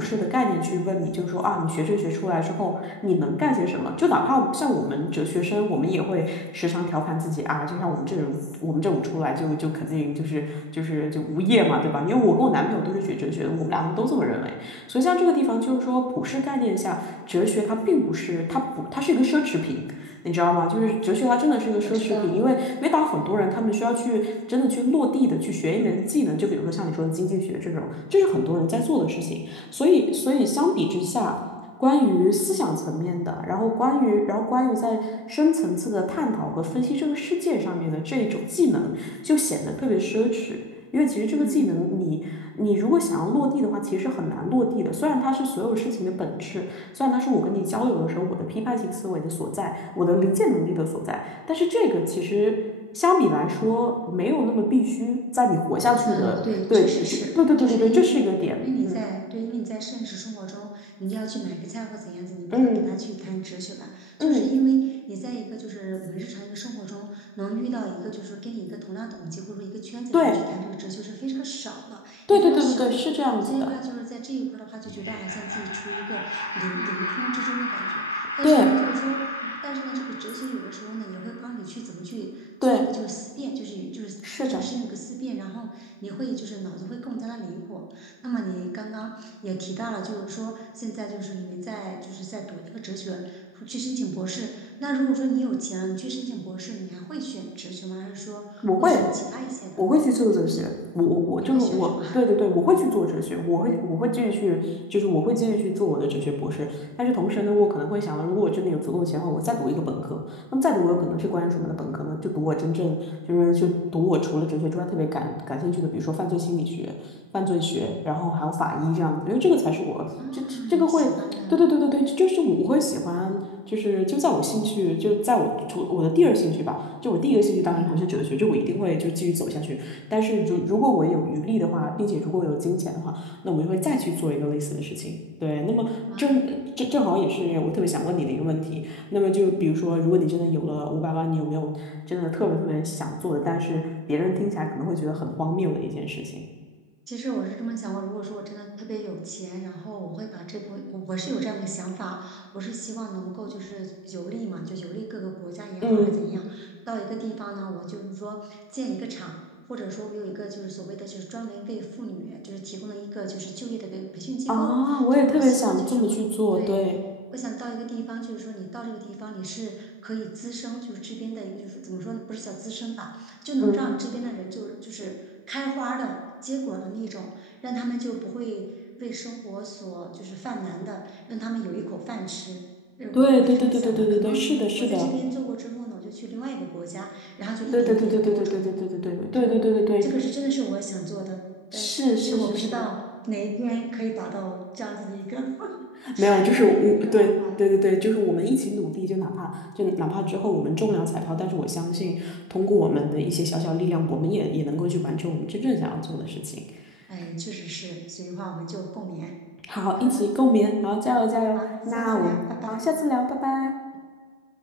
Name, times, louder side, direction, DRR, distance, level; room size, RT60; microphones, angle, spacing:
voice 1, 0.0-18.6 18.9-22.5 22.8-31.3 31.8-40.6 40.9-52.5 52.9-56.4 56.7-56.9 57.4-58.6 58.9-59.0 62.5-62.9 64.2-64.5 70.1-70.3 72.3-73.7 78.4-78.7 82.6-82.8 84.2-84.6 98.6-99.1 99.8-116.9 117.3-120.0 120.3-121.1 121.5-123.4 123.7-143.8 144.1-146.4 155.8-156.2 164.5-167.0 173.6-173.8 183.1-185.1 187.7-190.1 191.7-192.8 196.2-197.3 197.6-206.6 209.7-211.6 211.8-212.4 212.7-213.7, left 1 dB, 10° left, 1 dB, 0.9 m, -23 dB
voice 2, 21.8-22.4 41.4-41.6 56.0-58.2 58.6-73.0 73.4-99.8 100.3-100.6 101.4-102.2 120.2-121.6 127.7-128.0 136.1-136.4 139.4-139.8 147.1-159.4 159.7-166.2 166.5-166.8 167.3-178.7 179.0-182.6 183.0-184.4 184.8-188.7 189.3-189.7 190.0-191.4 191.7-195.8 196.1-197.6 207.1-209.3 210.0-210.3 211.5-212.9, right 4 dB, 25° right, 1 dB, 1.1 m, -32 dB
Laughter, 74.8-81.6, left 1 dB, 85° left, 0.7 m, -32 dB
7.6 x 3.6 x 3.5 m, 1.5 s
figure-of-eight pair, 90°, 0 cm